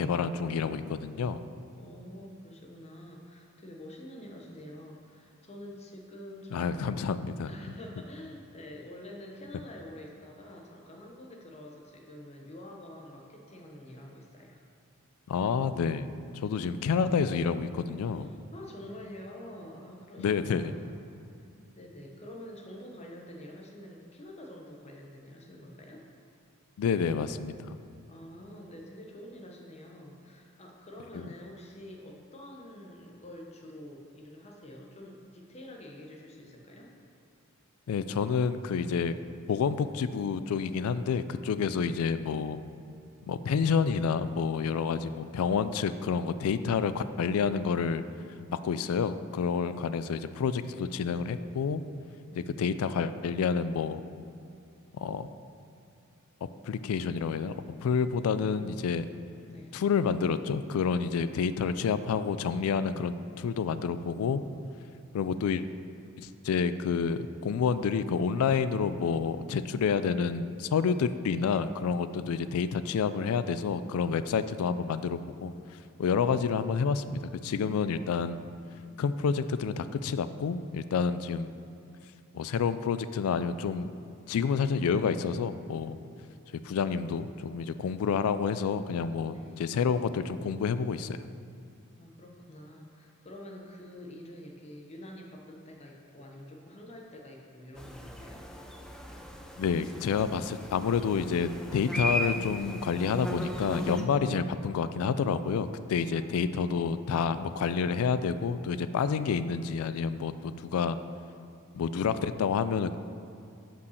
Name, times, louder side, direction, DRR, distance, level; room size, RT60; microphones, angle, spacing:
voice 1, 0.0-1.4 6.5-7.5 15.3-18.3 20.2-20.7 26.8-27.8 37.9-39.1 39.5-42.6 43.3-48.0 48.5-51.8 52.6-54.0 54.9-55.3 56.7-57.5 57.8-59.1 59.7-64.4 65.1-65.6 66.2-75.5 76.0-78.4 79.0-81.5 82.3-83.9 84.3-86.0 86.6-91.2 99.6-111.0 111.7-112.9, left 6 dB, 75° left, 13 dB, 0.3 m, -29 dB
voice 2, 1.7-7.1 7.4-14.6 16.5-16.8 18.2-21.5 21.7-26.0 28.1-36.9 52.3-52.6 59.5-59.8 65.2-65.7 89.3-89.6 92.0-98.4 106.0-106.9, left 1 dB, 30° left, 1 dB, 0.7 m, -47 dB
sound 1, 97.8-104.0, equal, 5° left, 0.4 m, -36 dB
5.5 x 5.2 x 6.4 m, 2.6 s
head